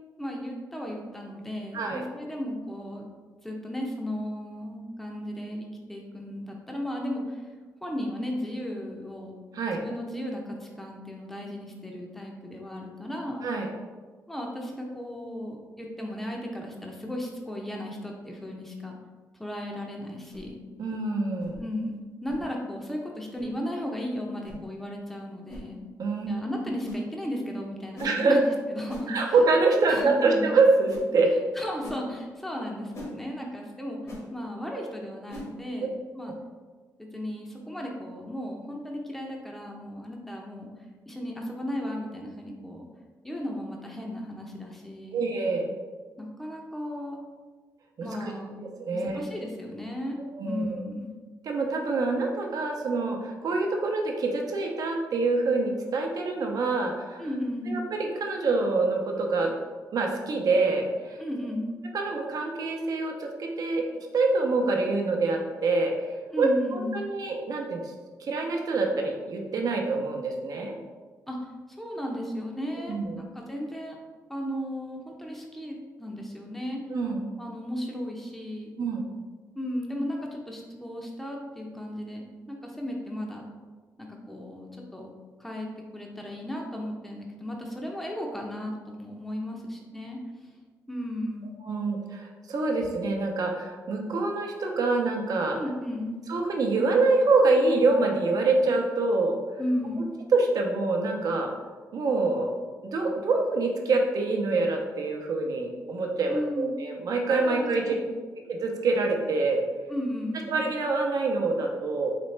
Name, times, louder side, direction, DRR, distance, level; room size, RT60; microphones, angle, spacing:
voice 1, 0.2-3.0 3.4-7.4 7.8-9.3 9.7-13.5 14.3-19.0 19.4-20.6 21.6-25.8 26.3-28.4 28.7-29.3 29.9-30.5 31.6-34.0 34.3-36.3 37.1-40.7 41.1-42.9 43.2-45.2 46.2-47.2 48.0-48.6 48.9-50.2 50.4-51.1 57.2-57.7 61.2-61.7 66.3-67.0 71.3-71.5 71.8-74.0 74.3-76.8 77.4-78.7 79.6-83.4 84.0-85.1 85.4-85.7 85.9-90.2 90.4-90.6 90.9-91.6 95.5-96.2 99.6-100.1 106.3-106.7 107.4-108.1 109.9-110.5, left 1 dB, 5° left, 0 dB, 0.7 m, -35 dB
sound 1, 20.3-20.5 21.4-21.6 22.2-22.4 23.3-23.5 24.4-24.6 25.5-25.7 26.8-27.0 28.0-28.2 28.9-29.1 29.9-30.1 30.9-31.1 31.8-32.0 32.9-33.1 34.1-34.2 35.3-35.5, left 2 dB, 50° left, 1.2 m, -39 dB
voice 2, 20.8-21.6 26.0-26.3 28.0-28.3 29.1-31.3 36.3-36.4 45.1-45.7 48.0-48.3 48.8-49.2 50.2-50.9 51.5-57.3 57.7-59.5 59.9-61.2 61.9-63.9 64.1-65.9 66.4-67.9 68.2-70.7 72.9-73.3 76.9-77.3 78.8-79.1 91.6-95.6 96.3-99.4 100.3-101.5 101.9-102.5 102.9-107.9 108.5-109.7 110.5-112.1, right 3 dB, 65° right, 2 dB, 0.7 m, -25 dB
4.1 x 3.0 x 3.2 m, 1.3 s
cardioid pair, 75°, 7 cm